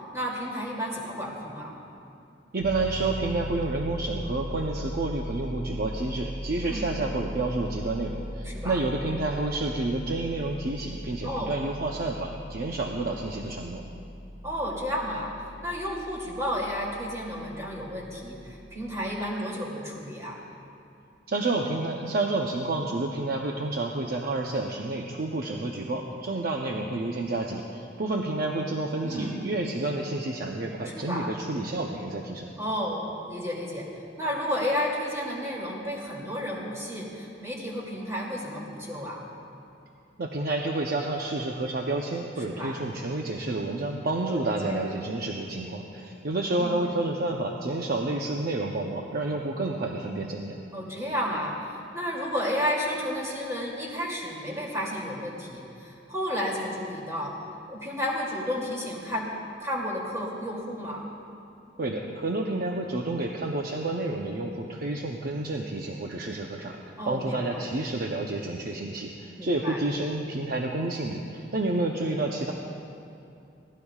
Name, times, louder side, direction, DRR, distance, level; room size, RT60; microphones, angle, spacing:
voice 1, 0.1-1.7 6.6-6.9 8.4-8.7 11.2-11.6 14.4-15.3 15.6-20.4 29.0-29.5 30.8-31.3 32.6-33.9 34.2-39.3 42.4-42.8 44.3-44.7 46.6-46.8 50.7-57.3 57.7-59.3 59.6-61.1 67.0-67.7 69.4-69.8, equal, 15° right, -3 dB, 2.7 m, -32 dB
voice 2, 2.5-13.8 21.3-32.5 40.2-50.6 61.8-66.8 67.0-72.5, right 2 dB, 55° right, 1 dB, 0.7 m, -29 dB
Piano, 2.6-19.3, equal, ahead, 2.6 m, -39 dB
22.0 x 17.5 x 2.4 m, 2.6 s
head